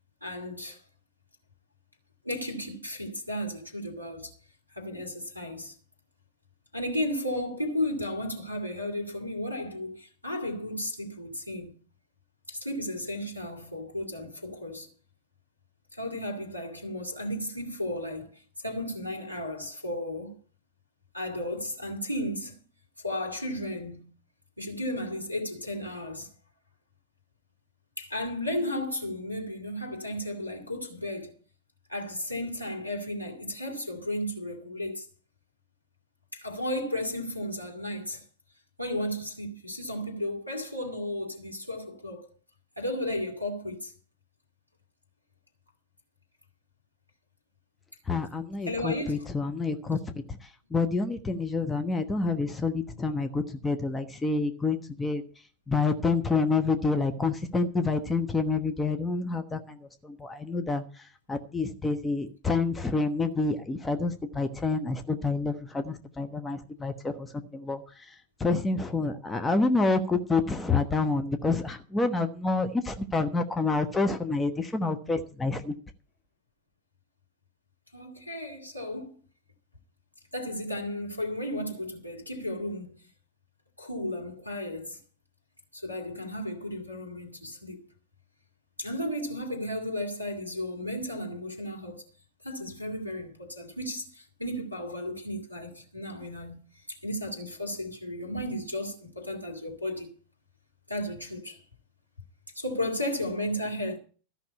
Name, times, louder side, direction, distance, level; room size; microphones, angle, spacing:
voice 1, 0.2-0.8 2.2-4.3 4.7-5.8 6.7-11.8 12.5-14.9 15.9-20.4 21.1-22.6 23.0-24.1 24.6-26.3 28.0-31.4 31.9-35.1 36.3-38.2 38.8-42.3 42.8-43.9 48.7-49.3 77.9-79.1 80.3-83.0 83.8-85.0 85.7-87.9 88.8-92.0 92.4-100.1 100.9-101.6 102.5-104.0, left 1 dB, 90° left, 2.4 m, -34 dB
voice 2, 48.1-50.0 50.7-55.2 55.7-60.8 61.3-68.1 68.4-75.7, left 3 dB, 10° left, 1.1 m, -28 dB
13.5 x 6.0 x 8.4 m
figure-of-eight pair, 90°, 0 cm